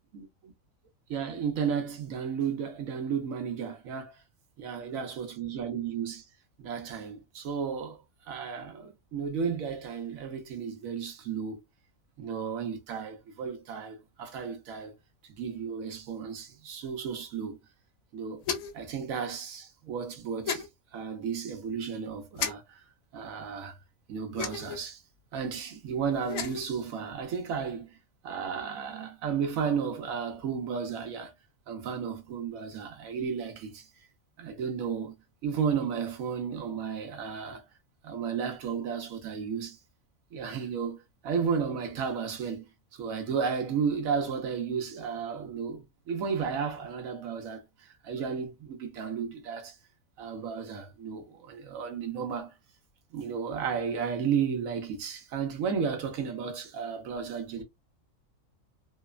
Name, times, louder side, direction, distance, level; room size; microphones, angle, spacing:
voice 1, 1.1-4.1 4.6-6.2 6.6-11.6 12.2-14.9 15.2-17.6 18.1-18.4 18.7-20.7 20.9-22.8 23.1-23.8 24.1-25.0 25.3-28.0 28.2-31.3 31.7-33.9 34.4-35.1 35.4-37.6 38.0-39.8 40.3-42.6 42.9-49.8 50.2-52.5 53.1-57.6, right 6 dB, 85° right, 1.1 m, -33 dB
sound 1, 18.4-18.8 20.4-20.7 22.4-22.5 24.3-24.8 26.1-26.7, left 6 dB, 80° left, 1.0 m, -33 dB
2.9 x 2.0 x 2.3 m
omnidirectional pair, 1.4 m